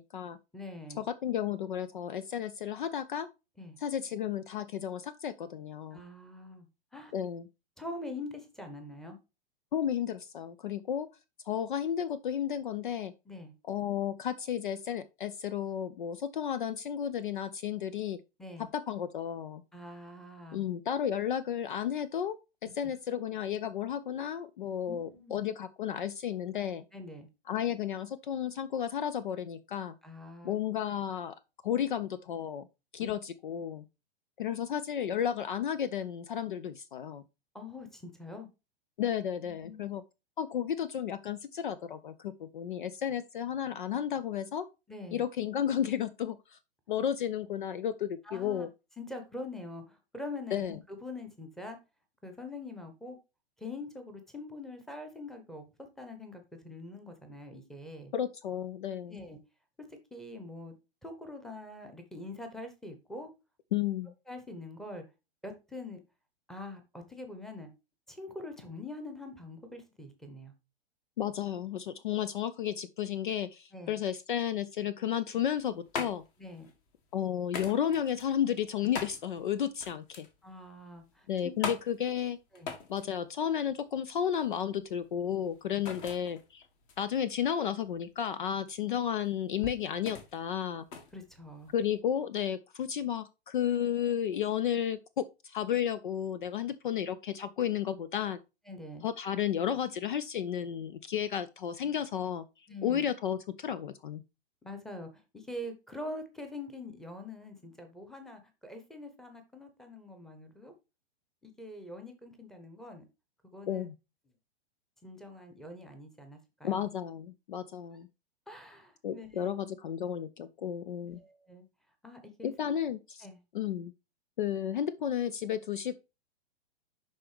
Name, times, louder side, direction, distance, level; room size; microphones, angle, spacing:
voice 1, 0.0-0.4 1.0-3.3 3.8-6.0 7.1-7.5 9.7-11.1 11.5-13.1 13.7-18.2 18.7-19.6 20.5-22.4 22.6-26.8 27.5-29.9 30.4-31.4 31.6-32.7 32.9-33.8 34.4-37.2 39.0-40.0 40.4-44.7 45.1-46.6 46.9-48.7 50.5-50.8 58.1-59.2 63.7-64.1 71.2-76.2 77.1-80.3 81.3-82.4 82.9-86.7 87.0-90.8 91.7-98.4 99.0-104.2 113.7-113.9 116.6-118.1 119.0-121.2 122.4-123.0 123.5-123.9 124.4-125.9, left 9 dB, 50° left, 0.5 m, -33 dB
voice 2, 0.5-1.0 3.6-3.8 5.9-7.1 7.8-9.2 13.2-13.5 18.4-18.7 19.7-20.6 24.9-25.4 26.9-27.3 30.0-30.6 33.0-33.1 37.5-38.5 39.4-39.9 44.9-45.2 48.2-48.6 49.0-51.8 52.2-53.2 53.6-58.1 59.1-59.4 59.8-60.7 61.0-63.3 64.3-65.0 65.4-66.0 66.5-67.7 68.1-70.5 73.7-74.0 76.4-76.7 80.4-81.5 82.5-82.7 91.1-91.7 98.7-99.1 102.7-103.0 104.6-110.7 111.4-113.0 113.4-113.9 115.0-116.8 118.5-119.5 121.0-121.7 122.0-122.8 123.2-123.4, left 2 dB, ahead, 1.0 m, -44 dB
logs being thrown into basket, 75.4-92.0, left 4 dB, 35° left, 1.6 m, -44 dB
11.0 x 3.9 x 3.3 m
figure-of-eight pair, 110°, 32 cm